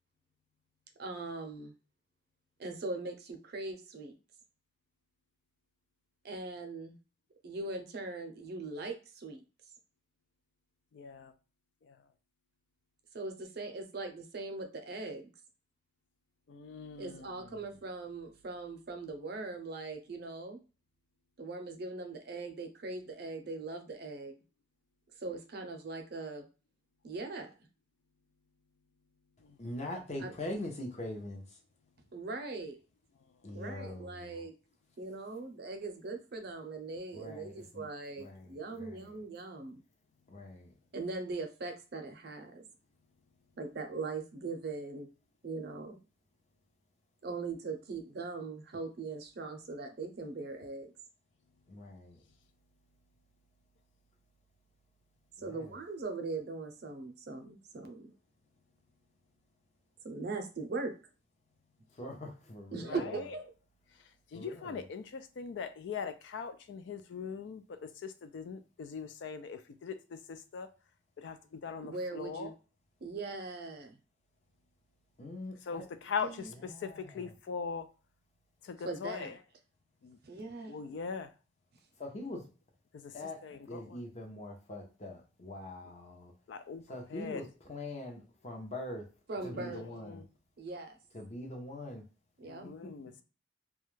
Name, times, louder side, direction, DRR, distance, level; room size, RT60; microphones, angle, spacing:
voice 1, 1.0-1.7 2.6-4.2 6.2-7.0 7.4-9.4 13.1-15.3 17.0-20.6 21.4-24.3 25.2-26.5 27.0-27.5 30.2-30.3 32.1-32.8 33.5-34.5 35.0-39.8 40.9-42.6 43.6-45.1 45.4-46.0 47.2-50.9 55.4-58.1 60.0-60.9 62.7-63.5 71.8-72.5 73.0-74.0 76.2-76.7 78.8-79.4 80.2-80.7 89.3-89.8 90.6-91.0 92.4-92.7, right 3 dB, 65° right, 5 dB, 0.5 m, -40 dB
voice 2, 10.9-11.3 11.9-12.0 16.5-17.5 29.4-29.6 62.8-63.4 64.3-70.7 71.2-72.5 75.7-77.9 78.6-79.4 80.0-81.3 82.9-83.1 83.4-84.0 86.5-86.8 87.1-87.4 89.5-90.3 92.4-93.1, left 5 dB, 90° left, 10 dB, 0.3 m, -41 dB
voice 3, 29.6-31.5 33.4-34.4 37.1-37.9 38.2-39.1 40.3-40.7 51.7-52.2 55.4-55.7 62.0-63.1 64.3-64.9 75.2-75.8 76.6-77.3 82.0-82.4 83.1-83.4 83.7-86.3 86.9-89.1 89.4-90.2 91.1-92.0 92.8-92.9, left 1 dB, 40° left, 1 dB, 0.7 m, -43 dB
2.3 x 2.1 x 3.0 m, 0.33 s
head